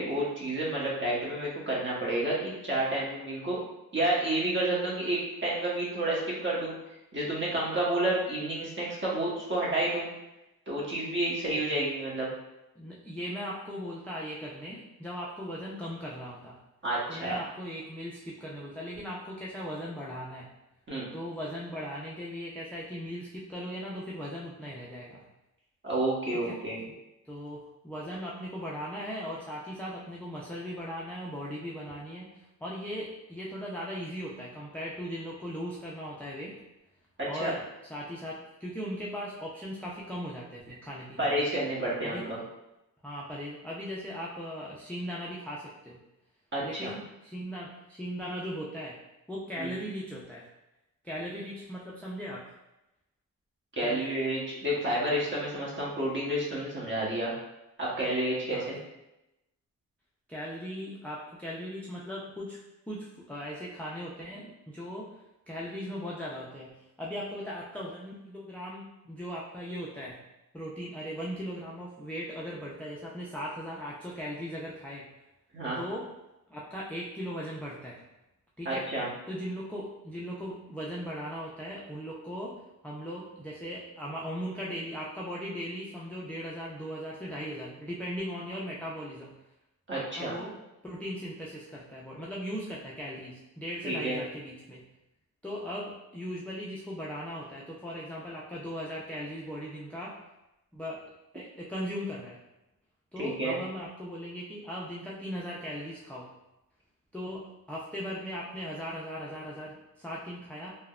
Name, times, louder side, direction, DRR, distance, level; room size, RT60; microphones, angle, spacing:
voice 1, 0.0-3.6 3.9-6.7 7.1-10.1 10.7-12.3 16.8-17.4 20.9-21.1 25.8-26.8 37.2-37.5 41.2-42.4 46.5-46.9 49.6-49.7 53.7-57.3 57.8-58.8 75.5-75.8 78.6-79.1 89.9-90.4 93.8-94.2 103.2-103.6, right 1 dB, 35° right, -5 dB, 1.0 m, -30 dB
voice 2, 12.8-16.6 17.1-20.5 21.1-25.2 26.5-26.6 27.3-36.5 37.2-37.6 37.9-41.4 42.0-42.2 43.0-46.0 46.6-49.0 49.3-50.5 51.0-52.4 53.8-54.1 58.5-58.7 60.3-62.6 62.9-65.1 65.5-66.7 67.0-70.2 70.5-75.0 75.8-76.0 76.5-78.0 78.6-78.8 79.3-82.5 82.8-89.3 89.9-90.6 90.8-94.8 95.4-100.1 100.7-101.0 101.3-102.4 103.1-106.3 107.1-110.7, equal, 5° left, -5 dB, 0.3 m, -38 dB
3.3 x 2.1 x 2.3 m, 0.93 s
cardioid pair, 100°, 35 cm